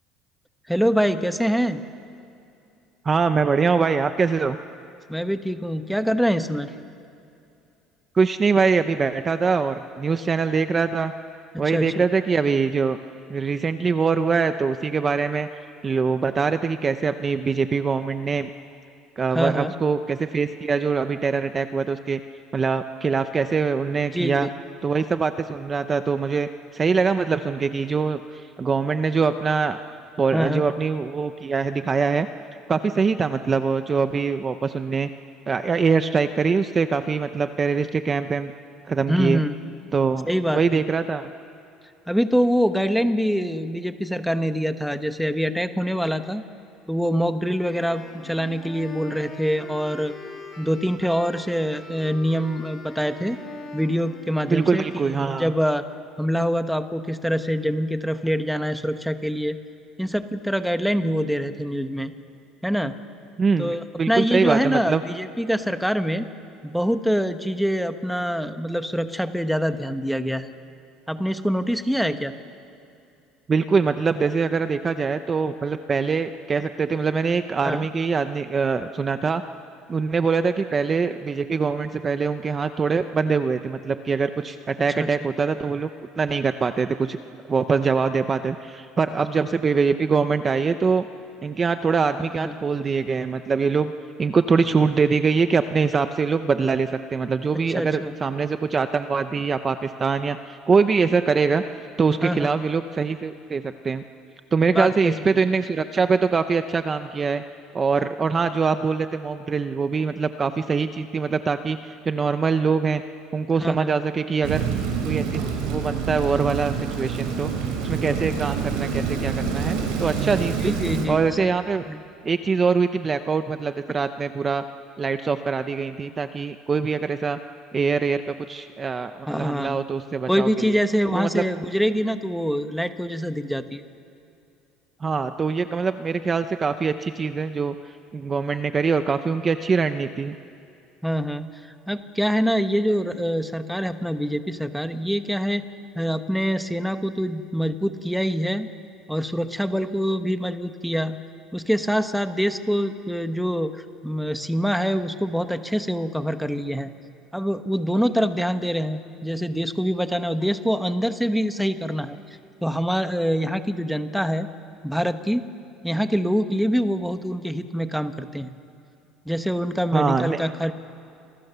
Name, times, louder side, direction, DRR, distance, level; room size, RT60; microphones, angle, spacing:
voice 1, 0.7-1.8 5.1-6.7 11.6-12.1 19.3-19.7 24.1-24.5 30.3-30.6 39.1-39.6 40.3-40.8 42.1-46.4 46.9-50.1 50.6-53.4 53.7-55.8 56.2-59.6 60.0-62.1 62.6-62.9 63.6-66.3 66.6-70.5 71.1-72.3 77.6-77.8 84.9-85.1 92.3-92.5 97.7-98.1 102.2-102.5 104.7-105.4 113.6-113.9 120.8-121.5 121.9-122.0 129.3-129.8 130.3-133.9 141.0-145.6 145.9-148.7 149.1-151.2 151.5-156.9 157.3-162.2 162.6-164.5 164.8-165.4 165.8-168.5 169.3-170.7, equal, ahead, 9 dB, 1.0 m, -25 dB
voice 2, 3.0-4.6 8.1-11.1 11.6-13.0 13.3-15.5 15.8-18.5 19.2-22.2 22.5-24.5 24.8-29.8 30.2-32.3 32.7-35.1 35.5-38.5 38.8-39.4 39.9-41.3 54.5-55.5 63.4-65.0 73.5-79.4 79.9-85.9 86.2-87.2 87.5-91.1 91.4-93.9 94.2-101.6 102.0-104.0 104.5-107.4 107.7-113.0 113.3-114.6 115.0-117.5 117.8-120.8 121.1-121.8 122.2-124.6 125.0-127.4 127.7-128.2 128.5-130.8 131.1-131.4 135.0-137.7 138.1-140.4 169.9-170.4, right 5 dB, 20° right, 9 dB, 0.7 m, -23 dB
Wind instrument woodwind instrument, 47.6-55.7, left 2 dB, 15° left, 5.4 m, -42 dB
Rain, 114.4-121.1, right 6 dB, 85° right, 5.0 m, -27 dB
30.0 x 26.5 x 6.9 m, 2.6 s
cardioid pair, 155°, 0 cm